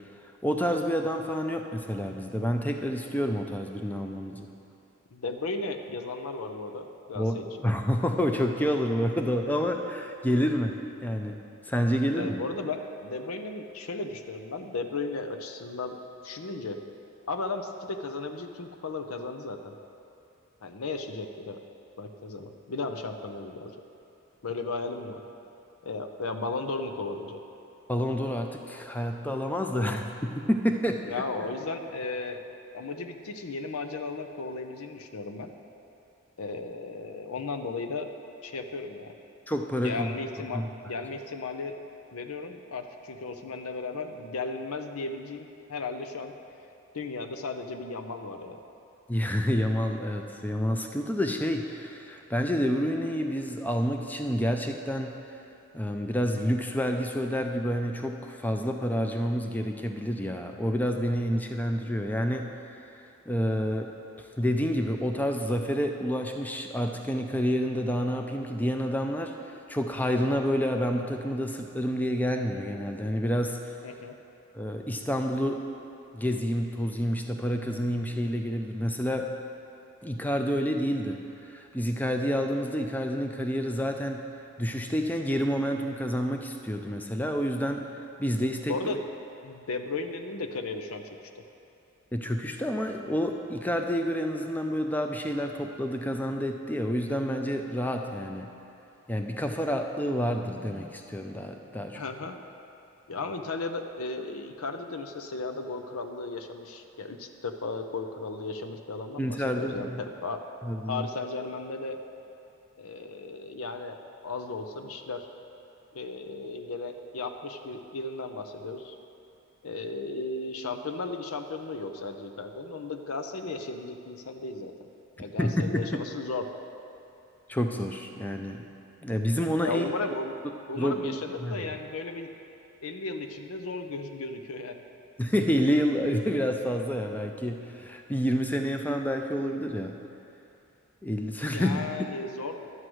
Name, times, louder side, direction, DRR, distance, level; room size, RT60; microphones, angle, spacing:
voice 1, 0.4-4.5 7.2-10.8 11.0-11.4 11.6-12.4 27.9-31.2 39.5-40.1 40.5-40.7 49.1-55.2 55.7-63.9 64.2-73.8 74.5-75.6 76.1-79.3 80.0-84.3 84.6-87.9 88.2-88.7 92.1-98.5 99.1-102.0 109.2-110.0 110.6-111.1 125.4-126.0 127.5-128.6 129.0-129.9 130.8-131.6 135.2-140.0 141.0-142.1, equal, 10° left, 4 dB, 0.4 m, -29 dB
voice 2, 5.1-7.5 12.1-16.8 17.3-19.7 20.6-21.6 22.0-23.7 24.4-25.2 25.8-27.4 31.1-32.5 32.7-35.5 36.4-38.1 38.4-39.1 39.8-41.8 42.1-46.3 46.9-48.6 73.8-74.2 88.7-89.0 89.4-91.1 91.4-91.5 101.9-102.4 103.1-110.4 110.9-112.0 112.8-115.3 115.9-119.0 119.6-124.7 125.2-126.5 129.6-130.3 130.7-132.3 132.8-134.8 141.4-142.7, left 3 dB, 90° left, 6 dB, 0.7 m, -35 dB
11.5 x 4.8 x 7.8 m, 2.7 s
head